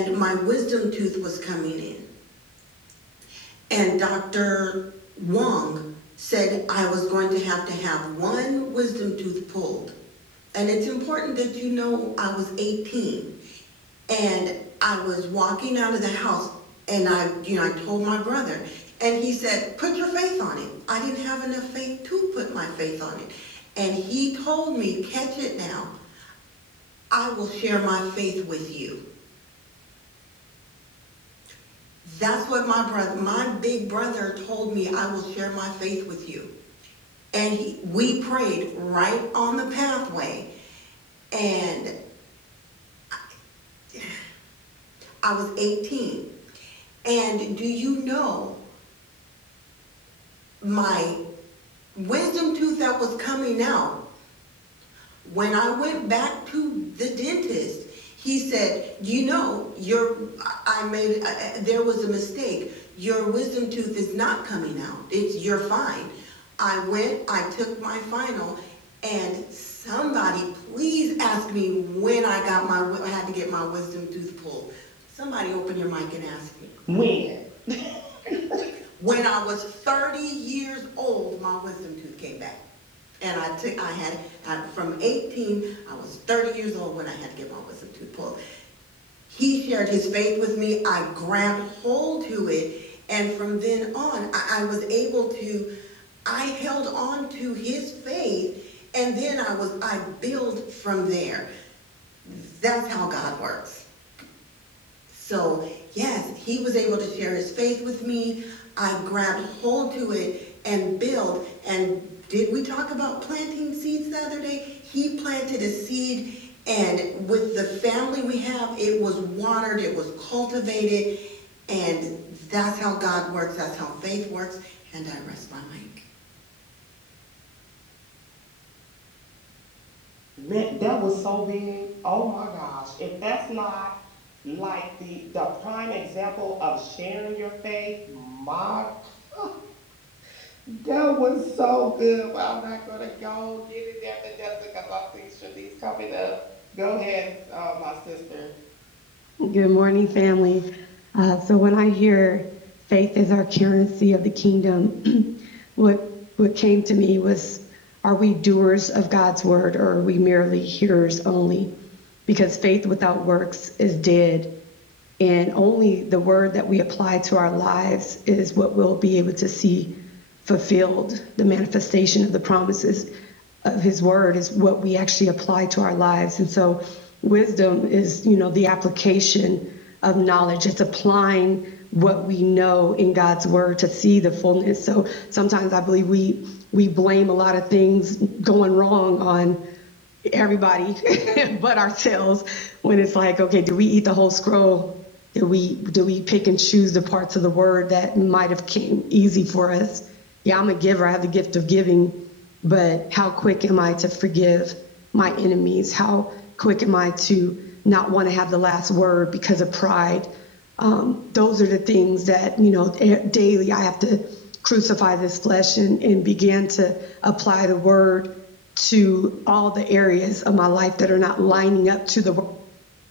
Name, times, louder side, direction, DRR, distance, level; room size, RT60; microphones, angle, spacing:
voice 1, 0.0-1.9 3.3-4.8 5.2-5.8 6.2-9.9 10.5-13.6 14.1-14.5 14.8-16.5 16.9-25.9 26.1-26.3 27.1-29.0 32.0-36.5 37.3-40.9 41.3-41.9 43.9-44.3 45.0-46.2 46.5-48.5 50.6-51.2 51.9-53.9 55.0-68.7 69.0-74.8 75.1-76.7 79.0-82.5 83.2-88.6 89.3-96.0 96.2-101.6 102.2-103.8 105.1-112.0 112.3-121.4 121.7-125.9, right 1 dB, 50° right, -4 dB, 3.2 m, -25 dB
voice 2, 76.9-77.4 77.7-78.7 130.4-133.9 134.4-139.5 140.2-146.3 146.7-148.5, right 1 dB, 15° right, -2 dB, 1.3 m, -27 dB
voice 3, 149.4-150.7 151.1-152.4 152.9-155.3 155.8-156.0 156.4-157.6 158.0-161.7 162.3-164.5 165.2-169.9 170.5-173.0 173.6-179.6 180.0-181.6 181.9-186.4 186.7-189.6 190.3-194.9 195.3-199.9 200.4-202.1 202.6-204.7 205.1-206.2 206.6-207.5 207.8-210.2 210.8-214.2 214.6-216.9 217.2-218.2 218.8-222.4, left 3 dB, 55° left, 11 dB, 0.5 m, -18 dB
13.0 x 5.4 x 3.5 m, 0.73 s
head